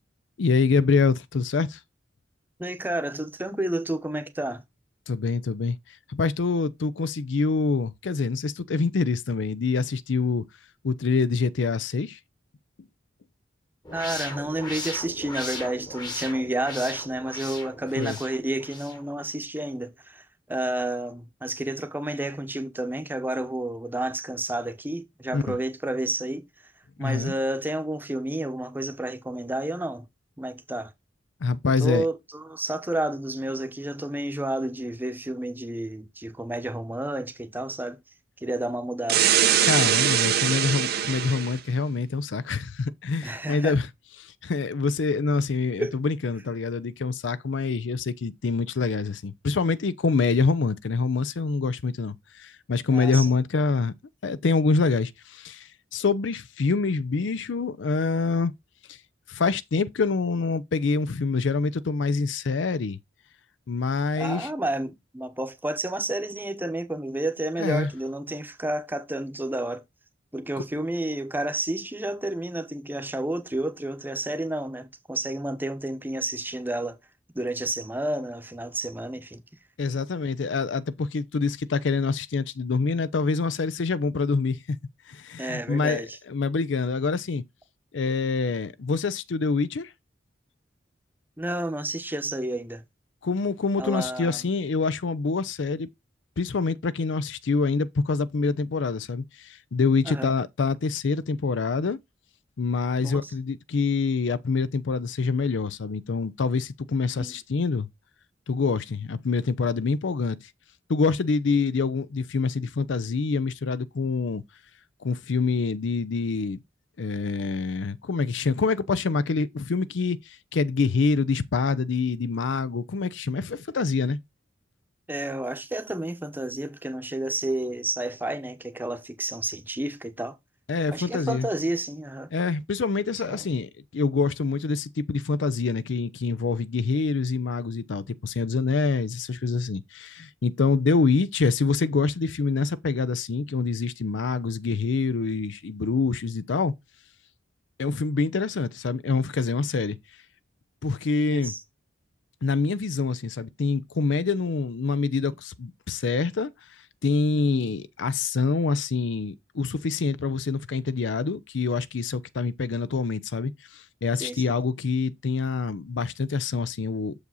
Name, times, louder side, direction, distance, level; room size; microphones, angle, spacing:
voice 1, 0.4-1.8 5.1-5.8 6.1-10.4 10.8-12.2 18.0-18.2 25.3-25.5 27.0-27.3 31.4-32.0 39.6-43.9 44.2-53.9 54.2-58.5 59.3-63.0 63.7-64.5 67.6-67.9 79.8-84.8 85.1-86.0 86.3-87.4 87.9-89.9 93.2-95.9 96.4-102.0 102.6-107.9 108.5-110.4 110.9-114.4 115.0-116.6 117.0-120.2 120.5-124.2 130.7-131.5 132.3-146.7 147.8-150.0 150.8-151.5 152.4-156.5 157.0-167.1, left 4 dB, 70° left, 0.5 m, -26 dB
voice 2, 2.6-4.6 13.9-26.4 27.0-30.0 30.4-30.9 31.8-38.0 38.4-39.2 43.2-43.7 45.8-46.0 52.9-53.3 64.2-69.8 70.3-77.0 77.3-79.4 85.4-86.2 91.4-92.8 93.8-94.4 100.1-100.3 103.0-103.3 107.1-107.3 125.1-130.4 130.9-132.3 133.3-133.5 151.3-151.6 157.4-157.7 164.2-164.4, right 1 dB, 10° right, 0.9 m, -30 dB
sound 1, 13.9-19.0, left 3 dB, 25° left, 1.2 m, -37 dB
sound 2, 39.1-41.6, right 9 dB, 55° right, 0.6 m, -22 dB
6.9 x 4.9 x 3.9 m
head